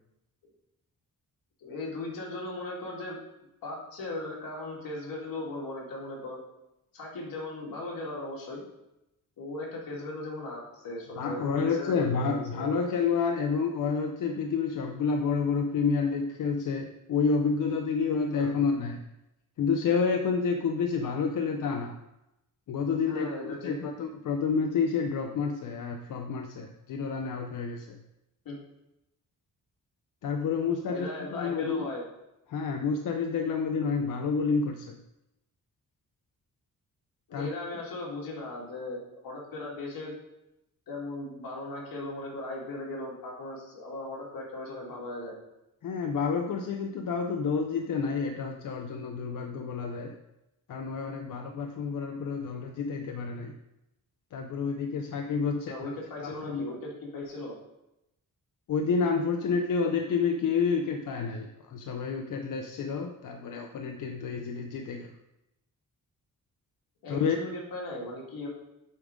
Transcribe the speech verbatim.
এই দুই চারজন মনে কর যে পাচ্ছে, ওটার কারণ ফেস ভ্যালু বলবো অনেকটা। মনে কর সাকিব যেমন ভালো খেলোয়াড় অবশ্যই, তো ওর একটা ফেস ভ্যালু যেমন আছে, ভা- সচরাচর ওই হচ্ছে পিএসএল ভা- খেলতেছে। ভালো খেলোয়াড়, এবং ওই হচ্ছে পৃথিবীর সবগুলা বড় বড় প্রিমিয়ার লিগ খেলছে। ওই অভিজ্ঞতা থেকেই হয়তো হম এখনো নেয়। কিন্তু সেও এখন যে খুব বেশি ভালো খেলে তা না। গতদিন হ্যাঁ, দেখতে এটা পাচ্ছি ঠিক। প্রথম প্রথম ম্যাচেই সে ড্রপ মারছে, ফ্লপ মারছে, জিরো রানে আউট হয়ে গেছে। হুম, তারপরে মুস্তাফিজ এটা এমন দেখলাম ওই আইপিএল দিন। হয়। হ্যাঁ, মুস্তাফিজ দেখলাম ওই দিন অনেক ভালো বোলিং করছে। এটা আমি তারপরে আসলে বুঝি না যে হঠাৎ করে দেশে তেমন ভালো না খেলো, মনে কর আইপিএল এ গেল পারফরমেন্স, আবার হঠাৎ করে একটা ম্যাচ অনেক ভালো হয়ে যায়। হ্যাঁ, ভালো করছে কিন্তু তাও তো দল জিতে নাই, এটা হচ্ছে ওর জন্য দুর্ভাগ্য বলা যায়। কারণ ও অনেক ভালো পারফর্ম করার পরেও দলটা জিতাইতে পারে নাই। তারপরে ওইদিকে সাকিব হচ্ছে আচ্ছা, উইকেট বাজে পাইছিল পারফর্ম। নাকি? উইকেট কি পাইছিল? ওই দিন আনফরচুনেটলি ওদের টিমের কেউই উইকেট পায় নাই, সবাই উইকেট লেস ছিল। তারপরে অপোনেন্ট টিম তো ইজিলি জিতে গেল। তবে একজন উইকেট পায় নাই মানে কি?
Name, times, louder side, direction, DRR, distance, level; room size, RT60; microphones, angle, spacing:
voice 1, 1.6-3.2 3.6-6.4 6.9-8.6 9.4-12.8 18.3-18.5 23.1-23.8 28.5-28.6 30.8-32.0 37.3-40.1 40.9-45.3 55.6-57.6 67.0-68.5, left 2 dB, 80° left, -3 dB, 2.2 m, -38 dB
voice 2, 11.2-19.0 19.6-22.0 22.7-28.0 30.2-31.9 32.5-35.0 37.3-37.5 45.8-50.2 50.7-53.6 54.3-55.9 56.2-56.7 58.7-65.1 67.1-67.5, left 5 dB, 65° left, 5 dB, 0.6 m, -29 dB
8.3 x 3.7 x 5.0 m, 0.89 s
wide cardioid pair, 155°, 35 cm